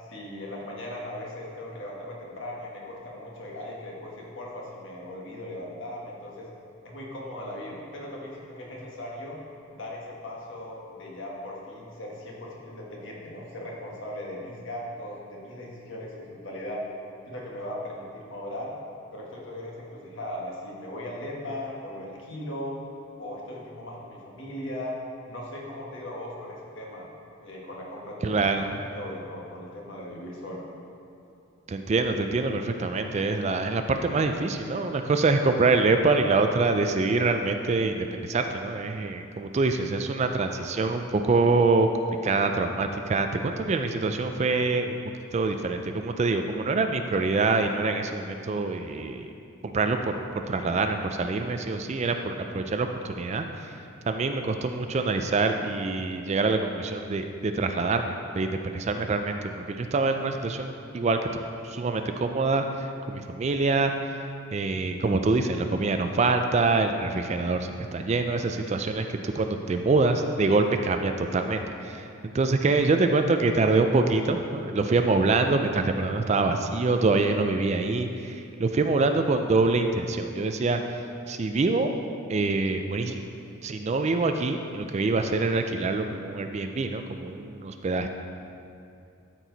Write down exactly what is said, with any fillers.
Si en las mañanas a veces tengo que levantarme temprano y me cuesta mucho y ay, que puedo decir porfa si me olvido de levantarme, entonces es muy cómoda la vida, pero también siento que es necesario dar ese paso de ya por fin ser cien por ciento independiente, ¿no? Ser responsable de mis gastos, de mis decisiones en su totalidad, es lo que me va a permitir madurar, pero estoy todavía en esa encrucijada de si me voy al depa, me voy al kilo, o estoy un poco más con mi familia, no sé cómo te digo a vos con ese tema, eh, con la compra de Claro. Te entiendo, te entiendo perfectamente. Es la, es la parte más difícil, ¿no? Una cosa es comprar el EPAR y la otra decidir realmente independizarte, ¿no? Es, eh, como tú dices, es una transición un poco complicada, traumática. Te cuento que mi situación fue un poquito diferente. Como te digo, como no era mi prioridad y no era en ese momento eh, comprarlo por, por trasladarme, por salirme, sí o sí, era por aprovechar la oportunidad. También me costó mucho analizar y llegar a la conclusión de, de trasladarme, de independizarme realmente, porque yo estaba en una situación igual que tú, sumamente cómoda con mi familia, eh, como tú dices, la comida no falta, el refrigerador siempre está lleno, esas situaciones que tú cuando te mudas de golpe cambian totalmente. Entonces, ¿qué? Yo te cuento que tardé un poquito, lo fui amoblando, mientras el no estaba vacío, todavía yo no vivía ahí, lo fui amoblando con doble intención. Yo decía, si vivo, eh, buenísimo. Si no vivo aquí, lo que iba a hacer era alquilarlo como un Airbnb, ¿no? Como un hospedaje.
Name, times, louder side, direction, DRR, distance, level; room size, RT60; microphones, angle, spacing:
voice 1, 0.1-6.5 6.8-9.4 9.7-16.8 17.3-18.8 19.1-22.8 23.2-25.0 25.3-27.1 27.4-28.3 28.6-30.7, left 1 dB, 60° left, -3 dB, 1.5 m, -38 dB
voice 2, 28.2-28.7 31.7-41.9 42.2-45.0 45.3-49.3 49.6-53.7 54.1-61.2 61.6-64.2 64.5-80.8 81.3-81.9 82.3-83.2 83.6-88.1, right 3 dB, 30° right, 6 dB, 0.3 m, -25 dB
12.5 x 4.6 x 3.9 m, 2.6 s
head